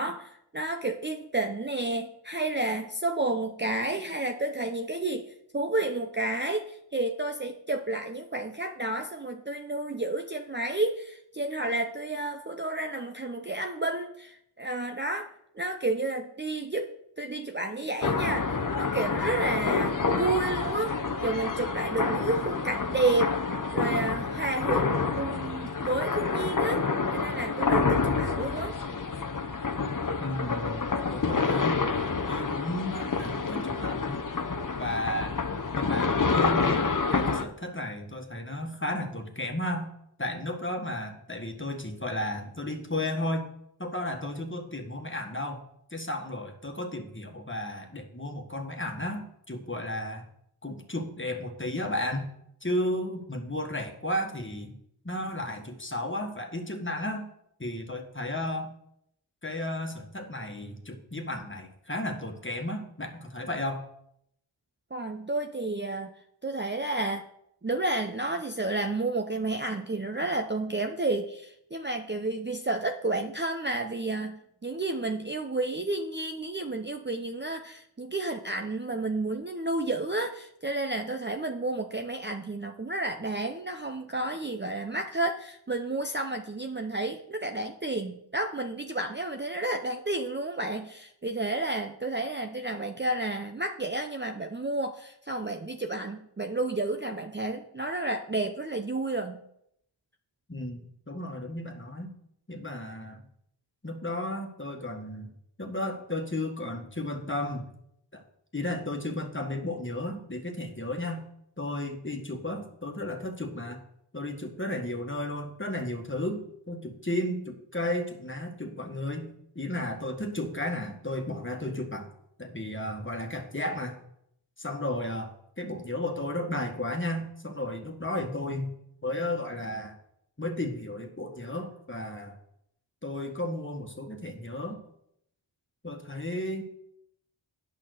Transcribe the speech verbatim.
nó kiểu yên tĩnh nè, hay là xô bồ một cái, hay là tôi thấy những cái gì thú vị một cái, thì tôi sẽ chụp lại những khoảnh khắc đó, xong rồi tôi lưu giữ trên máy, trên hoặc là tôi uh, photo ra làm thành một cái album. Uh, đó, nó kiểu như là đi giúp tôi đi chụp ảnh như vậy nha, nó kiểu rất là vui luôn á, kiểu mình chụp lại được những khung cảnh đẹp, rồi uh, hòa hợp với thiên nhiên á, nên là tôi rất thích chụp ảnh luôn á. Và nhưng mà cái sở thích này tôi thấy nó khá là tốn kém ha, tại lúc đó mà tại vì tôi chỉ gọi là tôi đi thuê thôi, lúc đó là tôi chưa có tiền mua máy ảnh đâu. Cái xong rồi tôi có tìm hiểu và để mua một con máy ảnh á, chụp gọi là cũng chụp đẹp một tí á bạn, chứ mình mua rẻ quá thì nó lại chụp xấu á và ít chức năng á. Thì tôi thấy uh, cái uh, sở thích này chụp nhiếp ảnh này khá là tốn kém á, bạn có thấy vậy không? Còn tôi thì ờ, tôi thấy là đúng là nó thì sự là mua một cái máy ảnh thì nó rất là tốn kém, thì nhưng mà kiểu vì, vì sở thích của bản thân mà, vì ờ, những gì mình yêu quý thiên nhiên, những gì mình yêu quý những ờ, những cái hình ảnh mà mình muốn lưu giữ á, cho nên là tôi thấy mình mua một cái máy ảnh thì nó cũng rất là đáng, nó không có gì gọi là mắc hết. Mình mua xong mà chỉ nhiên mình thấy rất là đáng tiền đó, mình đi chụp ảnh ấy mình thấy nó rất là đáng tiền luôn các bạn. Vì thế là tôi thấy là tuy rằng bạn kêu là mắc vậy á, nhưng mà bạn mua xong rồi bạn đi chụp ảnh, bạn lưu giữ là bạn thấy nó rất là đẹp, rất là vui rồi. Ừ, đúng rồi, đúng như bạn nói. Nhưng mà lúc đó tôi còn lúc đó tôi chưa còn chưa quan tâm, ý là tôi chưa quan tâm đến bộ nhớ, đến cái thẻ nhớ nha. Tôi đi chụp á, tôi rất là thích chụp mà, tôi đi chụp rất là nhiều nơi luôn, rất là nhiều thứ. Tôi chụp chim, chụp cây, chụp lá, chụp mọi người. Ý là tôi thích chụp cái là tôi bỏ ra tôi chụp ảnh, tại vì ờ, gọi là cảm giác mà. Xong rồi ờ, cái bộ nhớ của tôi nó đầy quá nha, xong rồi lúc đó thì tôi mới ờ, gọi là mới tìm hiểu đến bộ nhớ, và tôi có mua một số cái thẻ nhớ. Tôi thấy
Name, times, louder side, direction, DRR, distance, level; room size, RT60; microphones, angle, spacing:
voice 1, 0.0-15.3 15.6-21.0 21.2-23.4 23.7-28.7 64.9-66.1 66.4-67.3 67.6-99.4, right 2 dB, 25° right, 5 dB, 0.6 m, -31 dB
sound 1, 18.0-37.4, left 4 dB, 40° left, 0.8 m, -28 dB
voice 2, 30.2-31.8 32.3-34.2 34.8-35.4 35.7-39.9 40.2-43.5 43.8-45.6 45.9-50.3 50.6-52.3 52.6-54.8 55.0-57.3 57.6-58.7 59.4-63.8 100.5-102.1 102.5-103.2 103.8-105.3 105.6-107.7 108.1-108.2 108.5-111.2 111.6-113.8 114.1-122.1 122.4-124.0 124.6-128.7 129.0-130.0 130.4-132.4 133.0-134.8 135.8-136.6, left 1 dB, 25° left, 3 dB, 1.5 m, -33 dB
9.0 x 5.6 x 6.4 m, 0.75 s
wide cardioid pair, 40°, 49 cm